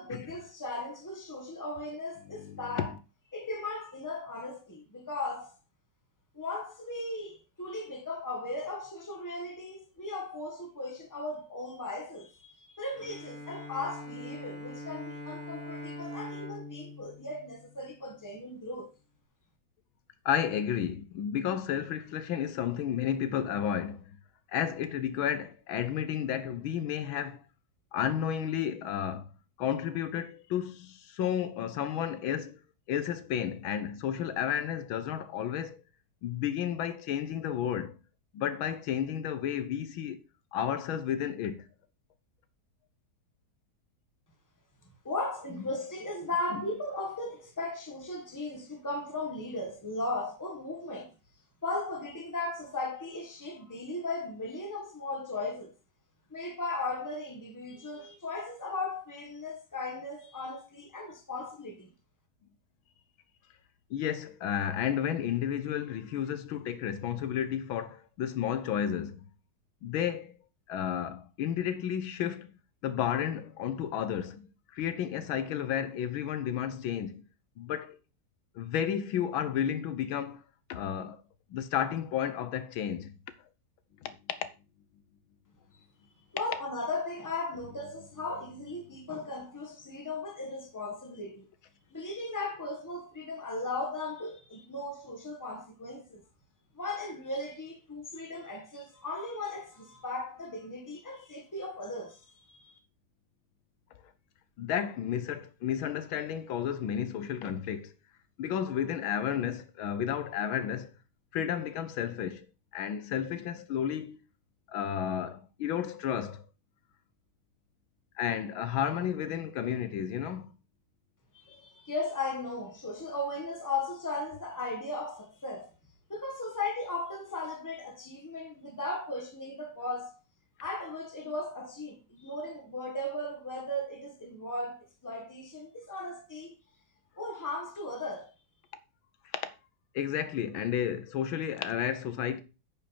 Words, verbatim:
biggest challenge with social awareness is that it demands inner honesty because once we truly become aware of social realities, we are forced to question our own biases, privileges, and past behavior, which can be uncomfortable and even painful, yet necessary for genuine growth. I agree, because self reflection is something many people avoid, as it required admitting that we may have unknowingly uh, contributed to so, uh, someone else, else's pain. And social awareness does not always begin by changing the world, but by changing the way we see ourselves within it. What's interesting is that people often expect social change to come from leaders, laws, or movements, while forgetting that society is shaped daily by millions of small choices made by ordinary individuals, choices about fairness, kindness, honesty, and responsibility. Yes, uh, and when individual refuses to take responsibility for the small choices, they uh, indirectly shift the burden onto others, creating a cycle where everyone demands change, but very few are willing to become uh, the starting point of that change. Well, another thing I've noticed is how easily people confuse freedom with irresponsibility, believing that personal freedom allows them to ignore social consequences, while in reality, true freedom exists only when it's respect the dignity and safety of others. That mis- misunderstanding causes many social conflicts because within awareness, uh, without awareness, freedom becomes selfish, and selfishness slowly uh, erodes trust and uh, harmony within communities. You know. Yes, I know. Social awareness also challenges the idea of success because society often celebrates achievement without questioning the cost at which it was achieved, ignoring whatever, whether it is involved exploitation, dishonesty, or harms to others. Exactly, and a socially aware society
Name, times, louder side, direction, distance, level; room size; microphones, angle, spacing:
voice 1, 0.0-2.9 3.3-5.6 6.3-18.9 45.0-51.1 51.6-55.7 56.3-61.9 86.3-91.5 91.9-96.2 96.7-102.8 121.3-125.7 126.1-130.1 130.6-136.5 137.2-138.3, left 2 dB, 10° left, 1.4 m, -37 dB
voice 2, 2.5-2.9 20.2-24.1 24.5-27.4 27.9-29.3 29.6-32.6 32.9-35.8 36.2-38.0 38.3-40.2 40.5-41.6 46.5-46.6 63.9-69.2 69.8-70.4 70.7-72.5 72.8-77.2 77.6-78.0 78.5-80.4 80.7-81.2 81.5-83.1 84.0-84.2 104.6-107.9 108.4-110.9 111.3-112.5 112.7-114.2 114.7-116.4 118.2-120.5 139.9-142.4, left 9 dB, 85° left, 1.6 m, -32 dB
Bowed string instrument, 13.0-18.4, left 1 dB, 25° right, 1.9 m, -43 dB
10.0 x 5.5 x 4.3 m
omnidirectional pair, 2.1 m